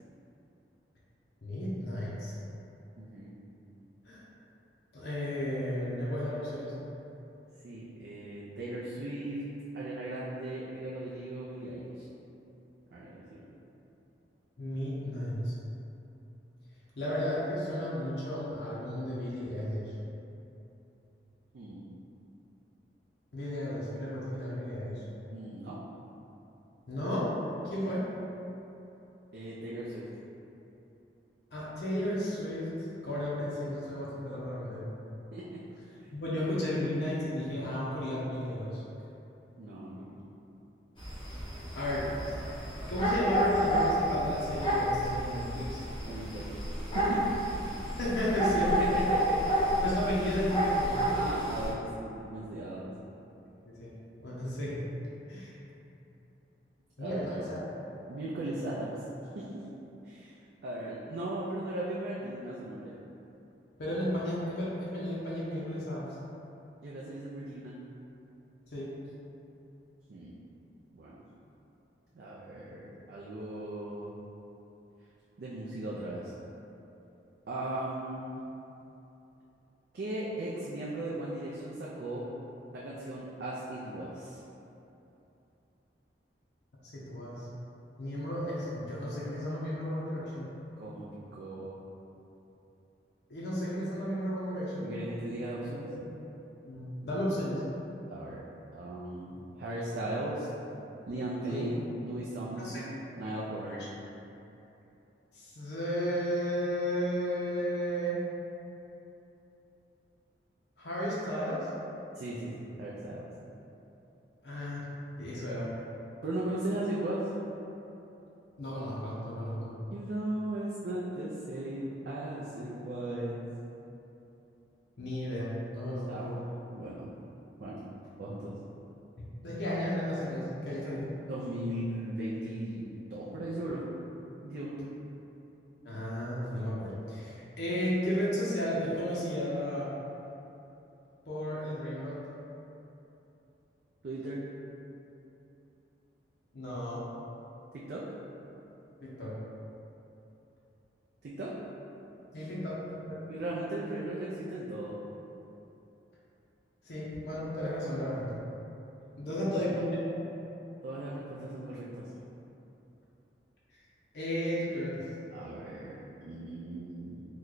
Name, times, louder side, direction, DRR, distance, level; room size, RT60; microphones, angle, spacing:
voice 1, 1.4-2.4 4.1-4.2 4.9-6.7 14.6-15.5 17.0-19.9 23.3-25.0 26.9-27.3 27.6-28.0 31.5-32.7 33.0-34.8 36.1-38.8 41.8-42.0 42.9-45.8 48.0-48.9 49.8-51.0 53.7-53.9 54.2-54.8 55.3-55.5 57.0-57.6 63.8-66.1 68.7-68.9 86.9-87.4 88.0-90.5 93.3-94.9 95.9-96.0 96.7-97.6 101.5-101.8 102.6-102.8 103.2-103.8 105.3-108.2 110.8-111.7 114.4-114.8 115.2-115.7 118.6-119.8 125.0-126.4 129.2-131.1 135.8-139.9 141.3-142.2 146.5-147.0 149.0-149.4 152.3-153.2 156.8-158.3 159.2-160.1 164.1-165.1, equal, 70° left, -7 dB, 0.6 m, -33 dB
voice 2, 3.0-3.3 7.6-9.4 9.7-12.1 12.9-13.4 21.5-21.8 25.3-25.8 27.6-27.8 29.3-30.0 35.3-35.6 39.6-40.2 46.1-46.5 46.9-47.2 48.6-48.7 48.9-49.4 51.1-52.9 57.0-57.4 58.1-58.9 59.4-59.6 60.0-60.3 60.6-63.0 66.8-67.7 70.1-70.4 70.9-71.2 72.1-74.1 75.4-76.3 77.5-78.4 79.9-82.2 82.7-84.4 90.8-91.7 94.8-95.9 98.1-98.4 98.7-100.5 101.1-103.8 112.2-113.2 116.2-117.3 119.9-123.4 126.1-126.3 126.7-127.1 127.6-127.8 128.2-128.5 131.2-133.9 134.4-134.8 144.0-144.4 147.7-148.0 151.2-151.5 153.3-155.0 159.3-159.6 160.8-162.1 165.3-167.2, right 1 dB, 60° right, -6 dB, 0.4 m, -37 dB
sound 1, 41.0-51.7, equal, 25° left, 0.6 m, -30 dB
3.0 x 2.2 x 3.8 m, 2.9 s
head